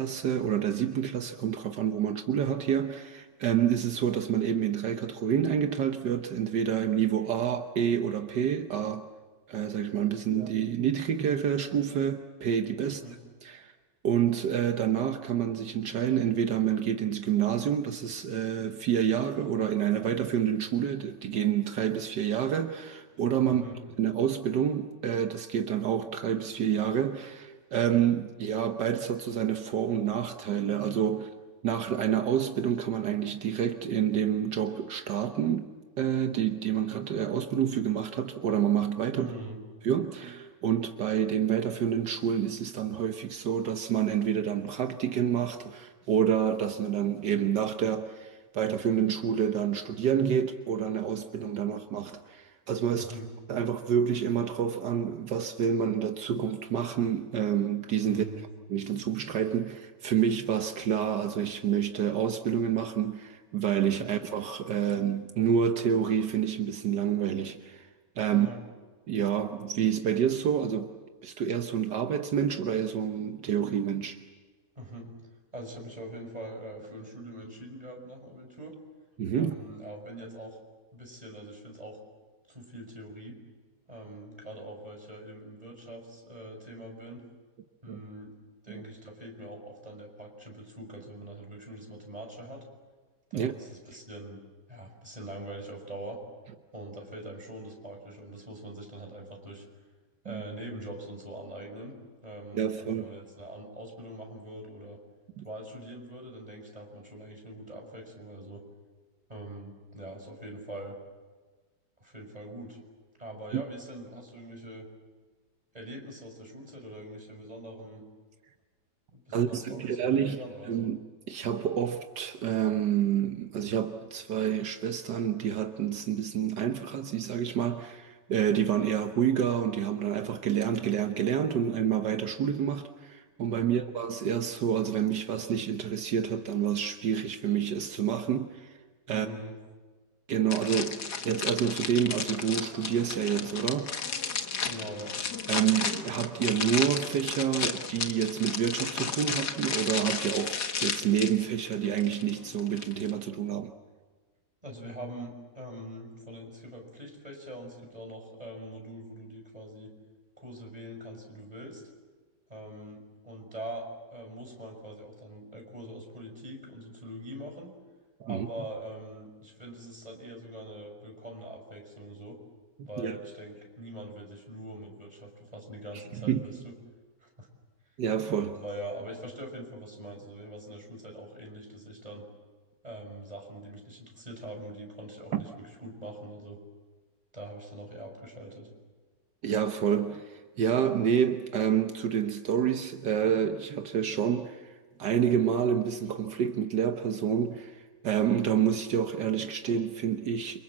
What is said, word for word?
Klasse oder der siebten Klasse, kommt drauf an, wo man Schule hat hier, ähm, ist es so, dass man eben in drei Kategorien eingeteilt wird, entweder im Niveau A, E oder P. A, äh, sage ich mal, ein bisschen die niedrigere Stufe, P die beste. Und äh, danach kann man sich entscheiden, entweder man geht ins Gymnasium, das ist äh, vier Jahre, oder in einer weiterführenden Schule, die gehen drei bis vier Jahre, oder man macht eine Ausbildung, äh, das geht dann auch drei bis vier Jahre. Ähm, ja, beides hat so seine Vor- und Nachteile. Also nach einer Ausbildung kann man eigentlich direkt in dem Job starten, äh, die, die man gerade äh, Ausbildung für gemacht hat, oder man macht weiter für. Und bei den weiterführenden Schulen ist es dann häufig so, dass man entweder dann Praktiken macht oder dass man dann eben nach der weiterführenden Schule dann studieren geht oder eine Ausbildung danach macht. Also es kommt einfach wirklich immer drauf an, was will man in der Zukunft machen. Ähm, diesen Weg kann ich nicht dazu bestreiten. Für mich war es klar, also ich möchte Ausbildungen machen, weil ich einfach ähm, nur Theorie finde ich ein bisschen langweilig. Ähm, ja, wie ist bei dir so? Also bist du eher so ein Arbeitsmensch oder eher so ein Theoriemensch? Mhm. Also ich habe mich auf jeden Fall äh, für ein Studium entschieden gehabt nach dem Abitur. Mhm. Ähm, aber bin jetzt auch ein bisschen, also ich finde es auch zu viel Theorie. Ähm, gerade auch, weil ich ja eben im Wirtschaftsthema bin, mh, denke ich, da fehlt mir auch oft dann der praktische Bezug. Also wenn man dann halt wirklich nur das Mathematische hat, Ja. dann ist es ein bisschen, ja, ein bisschen langweilig auf Dauer. Und da fehlt einem schon das Praktische. Und das muss man sich dann halt einfach durch äh, Nebenjobs und so aneignen. Ähm, Ja, und wenn voll. man jetzt eine An Ausbildung machen würde oder dual studieren würde, dann denke ich, da hat man schon eigentlich eine gute Abwechslung. Also ähm, ja, ist auf jeden Fall, auf jeden Fall gut. Aber ja, wie ist denn, hast du irgendwelche Erlebnisse aus der Schulzeit oder irgendwelche besonderen, Also ich besonderen sage dir Stories von ehrlich, Lehrern oder so? ähm, ich habe oft, ähm, also ich habe zwei Schwestern, die hatten es ein bisschen einfacher als ich, sage ich mal. Äh, die waren eher ruhiger und die haben dann einfach gelernt, gelernt, gelernt und einmal weiter Schule gemacht. Und bei mir war es erst so, also wenn mich was nicht interessiert hat, dann war es schwierig für mich, es zu machen. Äh, Mhm. genau, also jetzt erstmal zu dem, also du studierst ja jetzt, oder? Genau, ja. Ähm, habt ihr nur Fächer, die jetzt mit Wirtschaft zu tun hatten, oder habt ihr auch jetzt Nebenfächer, die eigentlich nichts so mit dem Thema zu tun haben? Also wir haben ähm, von den, es gibt halt Pflichtfächer und es gibt auch noch ähm, ein Modul, wo du dir quasi Kurse wählen kannst, wie du willst. Ähm, und da äh, muss man quasi auch dann äh, Kurse aus Politik und Soziologie machen. Mhm. Aber ähm, ich finde, es ist dann eher sogar eine willkommene Abwechslung so, Ja. weil ich denke, niemand will sich nur mit Wirtschaft befassen die ganze Zeit, weißt du. Ja, voll. Aber ja, aber ich verstehe auf jeden Fall, was du meinst. Also mir war es in der Schulzeit auch ähnlich, dass ich dann ähm, Sachen, die mich nicht interessiert haben, die konnte ich auch nicht wirklich gut machen. Also da habe ich dann auch eher abgeschaltet. Ja, voll. Ja, nee, ähm, zu den Stories. Äh, ich hatte schon einige Male ein bisschen Konflikt mit Lehrpersonen. Ähm, da muss ich dir auch ehrlich gestehen, finde ich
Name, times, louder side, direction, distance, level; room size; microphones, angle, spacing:
voice 1, 0.0-9.0 9.5-13.0 13.4-13.7 14.0-23.6 24.0-31.3 31.6-35.7 36.0-39.3 39.8-53.1 53.5-58.2 58.7-67.9 68.2-68.5 69.1-70.9 71.2-74.2 79.2-79.5 87.9-88.0 93.3-93.5 100.3-100.4 102.5-103.1 105.4-105.5 113.5-113.6 119.3-120.4 120.7-121.0 121.3-138.7 139.1-139.3 140.3-143.9 145.5-153.7 168.2-168.5 173.0-173.2 176.2-176.4 178.0-178.6 185.3-185.4 189.4-194.7 195.0-200.6, right 9 dB, 80° right, 1.7 m, -28 dB
voice 2, 12.8-13.2 23.4-23.8 39.2-39.6 52.9-53.3 58.1-58.5 64.0-64.1 68.3-68.6 74.8-75.1 75.5-78.8 79.4-80.6 80.9-82.0 82.5-83.3 83.9-87.2 87.8-88.3 88.6-92.6 93.3-94.4 94.7-96.2 96.7-99.6 100.2-101.9 102.2-105.0 105.4-108.6 109.3-111.0 112.0-112.8 113.2-114.9 115.7-118.0 119.1-120.9 133.6-133.8 139.1-139.5 144.6-145.1 154.6-159.9 160.4-161.8 162.5-167.7 168.3-172.4 172.8-176.7 177.2-177.5 178.5-182.2 182.8-186.6 187.3-188.7, right 1 dB, 20° right, 6.1 m, -43 dB
sound 1, 140.5-153.2, left 5 dB, 70° left, 2.1 m, -33 dB
29.0 x 26.0 x 7.5 m
omnidirectional pair, 1.8 m